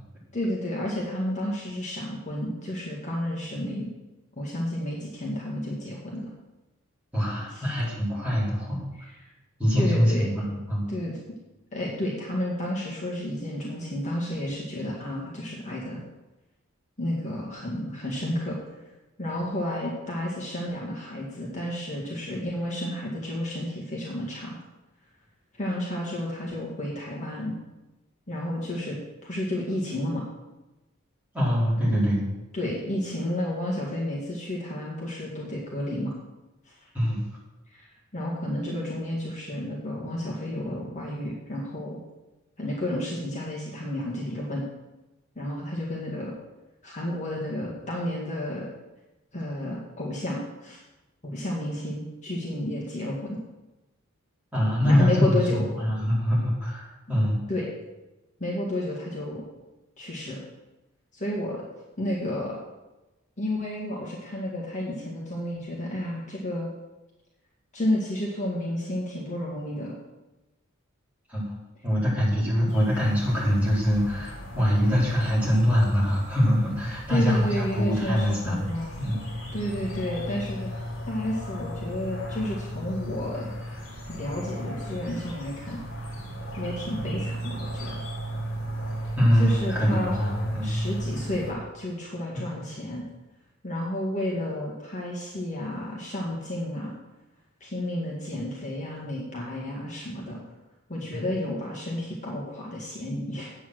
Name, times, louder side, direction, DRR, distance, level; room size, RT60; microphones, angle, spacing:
voice 1, 0.3-3.9 4.4-6.3 7.5-7.7 8.9-9.3 9.8-10.4 10.9-11.2 11.7-16.0 17.0-18.6 19.2-24.6 25.5-27.6 28.3-29.0 29.2-30.2 32.5-36.1 36.7-36.8 37.7-42.0 42.6-44.6 45.4-46.3 46.8-48.7 49.3-50.8 51.2-53.4 54.8-55.6 57.5-57.7 58.4-59.4 60.0-60.4 61.1-61.6 62.0-62.6 63.4-66.7 67.7-69.9 77.1-79.2 79.5-80.7 81.1-83.5 84.1-86.2 86.6-88.0 89.4-90.2 90.6-93.0 93.6-96.9 97.6-100.4 100.9-103.5, left 1 dB, 35° left, -3 dB, 2.0 m, -31 dB
voice 2, 7.1-8.8 9.6-10.9 31.3-32.2 36.9-37.2 54.5-57.4 71.3-71.5 71.8-78.6 79.0-79.2 89.2-90.6 92.3-92.5 101.1-101.2, equal, 5° right, -7 dB, 3.9 m, -24 dB
sound 1, 72.7-91.5, equal, 65° left, 2.8 m, -35 dB
8.9 x 8.4 x 6.3 m, 1.0 s
head